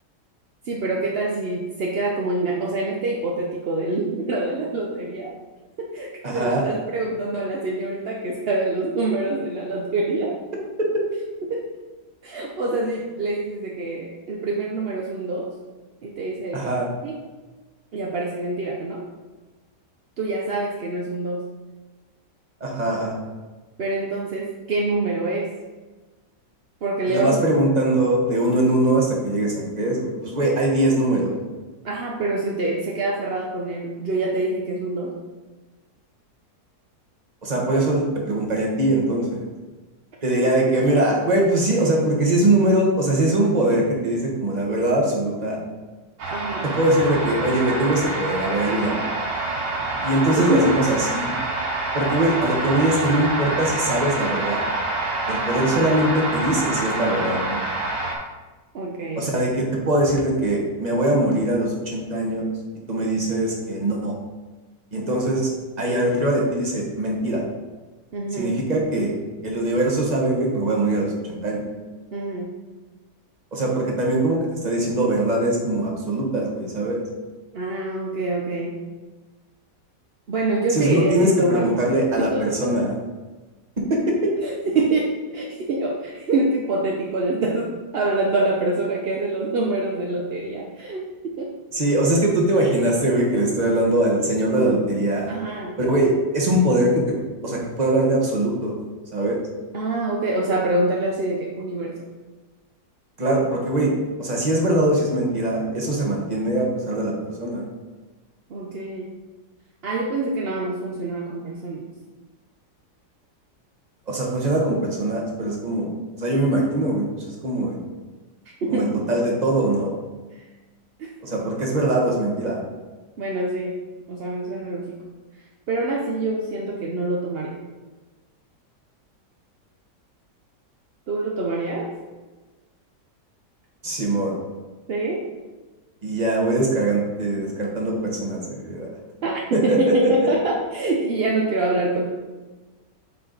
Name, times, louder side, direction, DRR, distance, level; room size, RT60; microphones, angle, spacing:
voice 1, 0.6-5.3 5.8-10.4 11.4-11.7 12.2-15.5 16.0-16.7 17.0-17.2 17.9-19.0 20.2-21.5 23.8-25.5 26.8-27.4 31.8-35.2 46.3-46.6 50.4-50.8 58.7-59.3 68.1-68.6 72.1-72.5 77.5-78.8 80.3-81.9 82.2-82.4 84.4-91.5 95.3-95.8 99.7-102.0 108.5-109.1 109.8-111.9 118.5-119.0 120.3-120.4 121.0-121.1 123.2-123.7 124.1-125.0 125.7-127.6 131.1-131.9 134.9-135.2 139.2-142.1, right 2 dB, 55° right, -2 dB, 0.6 m, -25 dB
voice 2, 6.2-6.6 10.8-10.9 16.5-16.9 22.6-23.1 27.1-31.3 37.4-39.5 40.2-45.6 46.6-49.1 50.0-51.3 51.9-54.6 55.3-57.6 59.2-62.5 62.9-64.1 64.9-65.5 65.8-67.4 68.4-69.1 69.4-71.6 73.5-77.0 80.7-82.9 83.9-84.3 91.7-95.3 95.8-97.0 97.4-98.7 99.1-99.4 103.2-103.9 104.2-107.1 107.4-107.6 114.1-115.9 116.2-117.9 118.7-119.9 121.2-122.6 133.8-134.4 136.0-138.9 139.5-140.1, right 1 dB, 25° right, -1 dB, 1.2 m, -22 dB
sound 1, 46.2-58.2, right 2 dB, 80° right, 1.8 m, -27 dB
7.6 x 4.4 x 4.0 m, 1.2 s
omnidirectional pair, 1.9 m